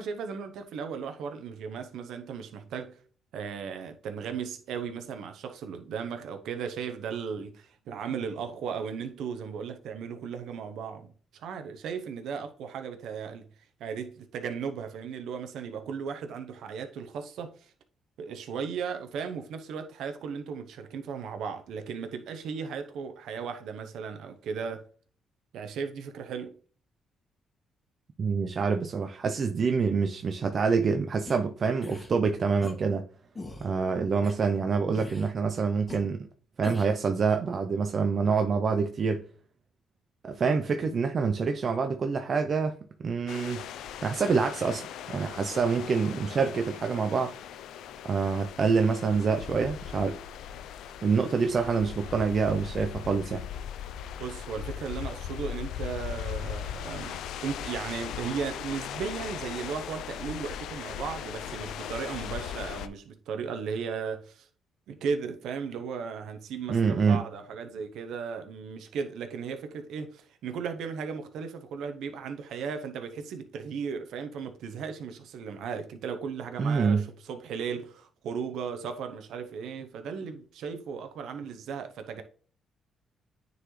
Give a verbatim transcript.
شايفها زي ما قلت لك في الاول، اللي هو حوار الانغماس مثلا، انت مش محتاج آه تنغمس قوي مثلا مع الشخص اللي قدامك او كده. شايف ده ال- العامل الاقوى، او ان انتوا زي ما بقول لك تعملوا كل حاجه مع بعض. مش عارف، شايف ان ده اقوى حاجه بتهيألي. يعني دي تجنبها، فاهمني؟ اللي هو مثلا يبقى كل واحد عنده حياته الخاصه شويه، فاهم؟ وفي نفس الوقت حياتكم اللي انتوا متشاركين فيها مع بعض، لكن ما تبقاش هي حياتكم حياه واحده مثلا او كده. يعني شايف دي فكره حلوه. مش عارف بصراحة، حاسس دي م- مش مش هتعالج، حاسسها فاهم اوف توبيك تماما كده. آه اللي هو مثلا يعني انا بقول لك ان احنا مثلا ممكن فاهم هيحصل زهق بعد مثلا ما نقعد مع بعض كتير. فاهم فكرة ان احنا ما نشاركش مع بعض كل حاجة. مم، انا حاسسها بالعكس اصلا، يعني حاسسها ممكن مشاركة الحاجة مع بعض آه هتقلل مثلا زهق شوية. مش عارف، النقطة دي بصراحة انا مش مقتنع بيها او مش شايفها خالص يعني. بص، هو الفكره اللي انا اقصده ان انت كنت يعني هي نسبيا زي اللي هو حوار تقليل وقتكم مع بعض، بس مش بطريقه مباشره او مش بالطريقه اللي هي كده، فاهم؟ اللي هو هنسيب مثلا امم بعض او حاجات زي كده، مش كده. لكن هي فكره ايه؟ ان كل واحد بيعمل حاجه مختلفه، فكل واحد بيبقى عنده حياه، فانت بتحس بالتغيير، فاهم؟ فما بتزهقش من الشخص اللي معاك. انت لو كل حاجه معاه امم شب- صبح ليل، خروجه سفر مش عارف ايه، فده اللي شايفه اكبر عامل للزهق. فتج...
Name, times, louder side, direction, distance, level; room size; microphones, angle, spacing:
voice 1, 0.0-3.0 3.3-13.5 13.8-17.7 18.2-24.8 25.5-26.6 54.2-64.5 64.9-82.2, right 6 dB, 80° right, 0.8 m, -36 dB
voice 2, 28.2-33.1 33.6-36.3 36.6-39.2 40.2-42.7 43.0-43.6 44.0-47.3 48.0-50.2 51.0-53.5 66.7-67.2 76.6-77.1, right 5 dB, 45° right, 0.6 m, -26 dB
sound 1, 31.3-31.4 31.8-32.1 32.6-32.7 33.3-33.7 34.2-34.3 34.9-35.3 35.9-36.0 36.6-37.0, left 2 dB, 20° left, 1.4 m, -40 dB
sound 2, 43.3-62.9, left 9 dB, 85° left, 0.4 m, -39 dB
9.5 x 4.0 x 3.2 m
cardioid pair, 90°, 0 cm